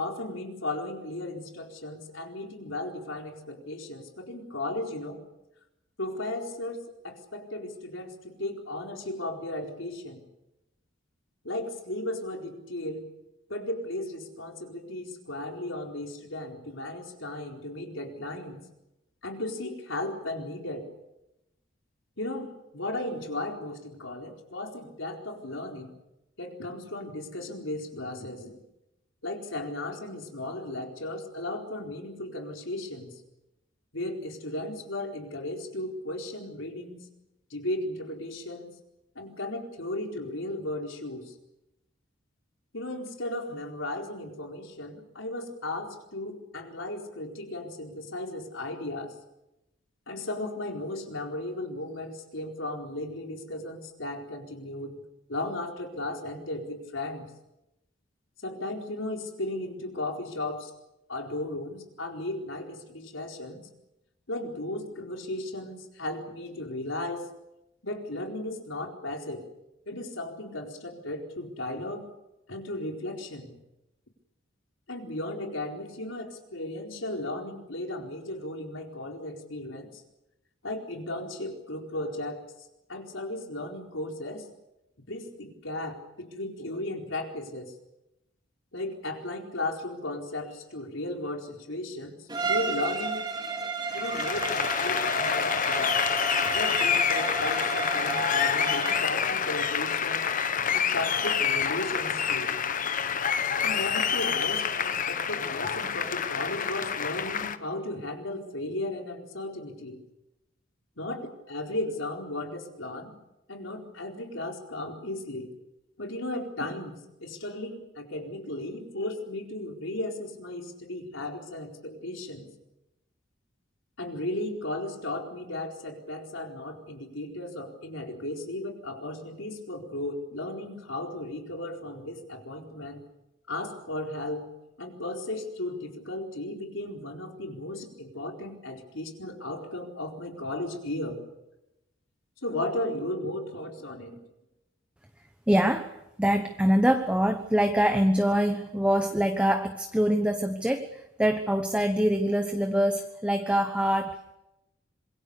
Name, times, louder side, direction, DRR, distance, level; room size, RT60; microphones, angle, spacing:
voice 1, 0.0-5.2 6.0-10.2 11.4-13.0 13.5-18.6 19.2-20.9 22.2-25.9 26.4-28.6 29.2-33.1 33.9-37.1 37.5-38.7 39.1-41.3 42.7-49.1 50.1-55.0 55.3-57.3 58.4-60.7 61.1-63.6 64.3-67.3 67.8-69.5 69.9-72.0 72.5-73.5 74.9-80.0 80.6-82.5 82.9-84.5 85.1-87.7 88.7-93.3 93.9-95.9 96.5-100.3 100.7-102.6 103.6-110.0 111.0-113.1 113.5-115.5 116.0-122.5 124.0-133.0 133.5-134.5 134.8-141.2 142.4-144.2, left 1 dB, 80° left, 2 dB, 4.4 m, -35 dB
Bowed string instrument, 92.3-99.1, right 4 dB, 20° right, 2.9 m, -32 dB
Applause, 93.9-107.6, left 7 dB, 45° left, 1.1 m, -27 dB
voice 2, 145.5-145.9 146.2-154.3, equal, 5° right, 6 dB, 1.1 m, -24 dB
26.0 x 22.5 x 6.7 m, 0.91 s
head